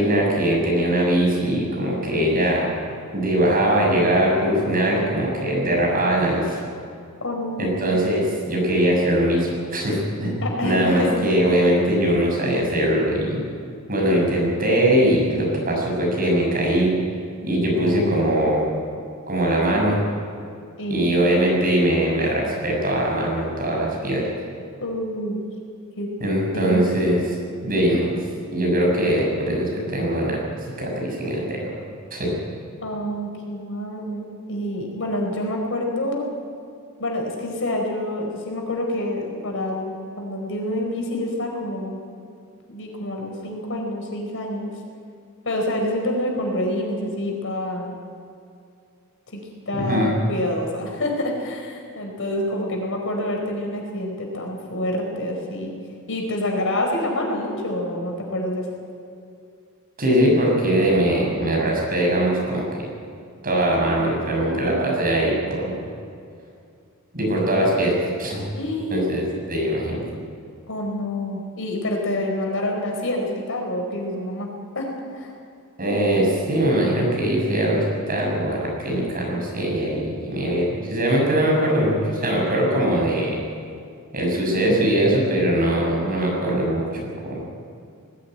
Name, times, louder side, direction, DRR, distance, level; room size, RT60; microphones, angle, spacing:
voice 1, 0.0-2.7 3.1-6.6 7.6-10.3 10.6-13.4 13.9-16.9 17.4-18.7 19.3-20.0 20.9-24.3 26.2-27.3 27.6-28.2 28.5-30.4 30.8-31.8 32.1-32.4 49.8-50.2 60.0-62.8 63.4-65.8 67.1-68.5 68.9-70.0 75.8-83.4 84.1-86.9 87.2-87.4, right 1 dB, 40° right, -2 dB, 6.4 m, -21 dB
voice 2, 7.2-7.8 10.4-11.1 17.7-18.3 20.8-21.1 24.8-25.4 26.0-26.1 26.5-26.8 32.8-36.2 37.0-42.0 42.7-44.7 45.4-48.0 49.3-49.4 49.7-55.7 56.1-58.7 64.4-64.9 68.5-69.2 70.7-74.5 74.7-75.3 84.5-84.8, left 1 dB, 65° left, 1 dB, 4.8 m, -27 dB
19.5 x 16.0 x 9.0 m, 2.4 s
head